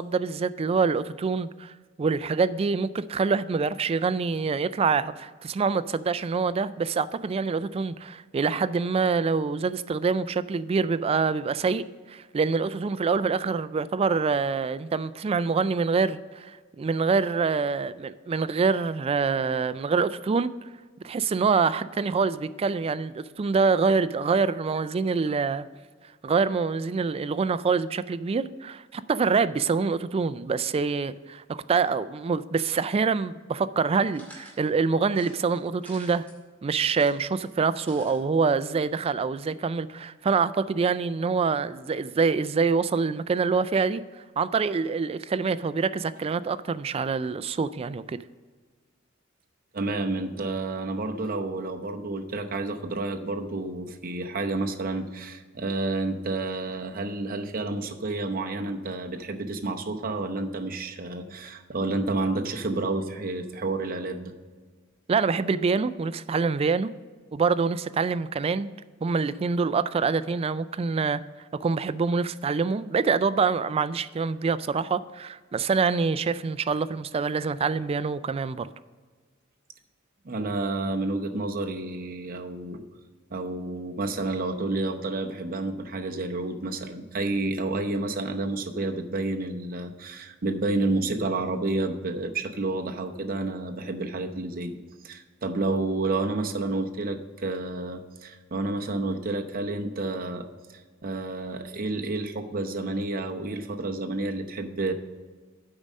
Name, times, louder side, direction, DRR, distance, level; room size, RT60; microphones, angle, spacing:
voice 1, 0.0-20.5 21.0-25.6 26.2-36.3 36.6-44.0 44.4-48.2 65.1-66.9 67.3-68.7 69.0-71.2 71.6-78.7, right 5 dB, 30° right, 15 dB, 0.3 m, -25 dB
sound 1, 34.1-34.6 35.1-36.4 36.8-38.2 38.5-38.6 38.8-38.9, equal, 10° left, 2.2 m, -50 dB
voice 2, 49.7-64.3 80.2-82.8 83.3-94.8 95.0-104.9, right 2 dB, 45° right, 4 dB, 0.8 m, -30 dB
8.8 x 5.4 x 6.2 m, 1.5 s
head